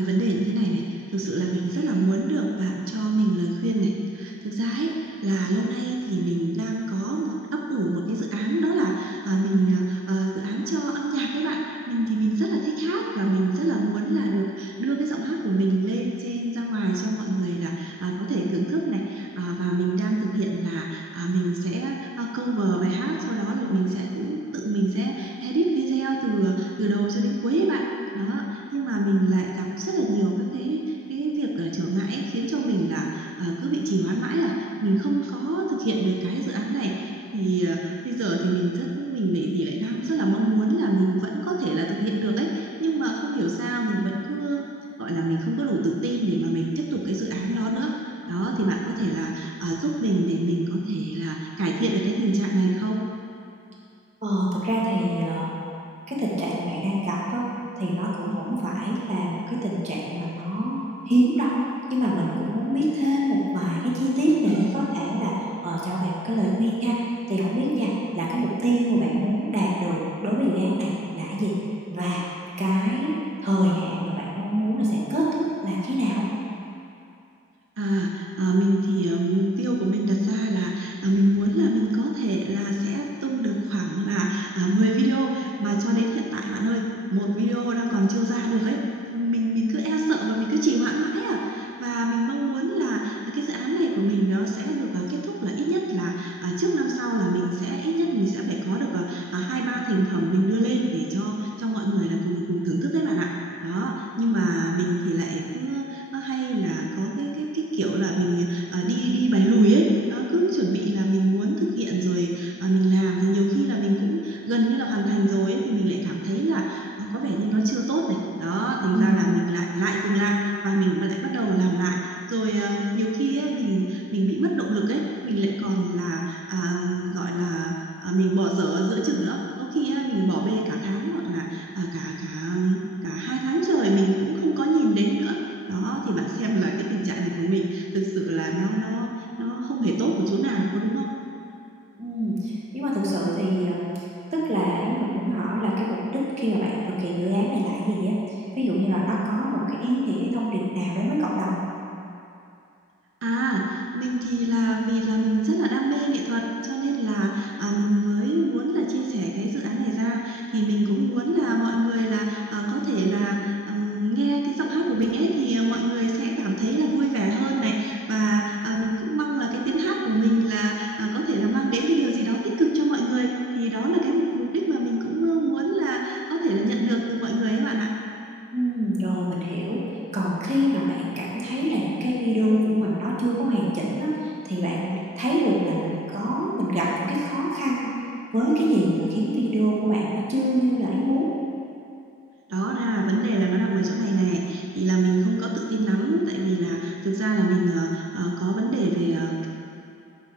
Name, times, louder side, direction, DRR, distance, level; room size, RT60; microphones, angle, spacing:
voice 1, 0.0-27.8 28.1-44.6 45.0-53.0 64.5-64.7 77.8-86.8 87.1-88.8 89.0-103.3 103.6-120.4 120.6-127.7 128.0-135.4 135.7-139.1 139.4-141.1 149.2-149.3 153.2-177.9 184.9-185.1 192.5-199.5, right 2 dB, 85° right, 0 dB, 0.6 m, -25 dB
voice 2, 54.2-55.6 56.1-57.4 57.8-60.8 61.1-61.5 61.9-65.3 65.6-67.0 67.3-71.5 71.9-72.2 72.6-73.1 73.4-76.2 118.9-119.3 142.0-143.8 144.3-148.1 148.6-151.6 178.5-179.8 180.1-184.9 185.2-187.9 188.3-191.3, equal, 35° right, -4 dB, 1.3 m, -24 dB
11.5 x 5.5 x 3.4 m, 2.5 s
head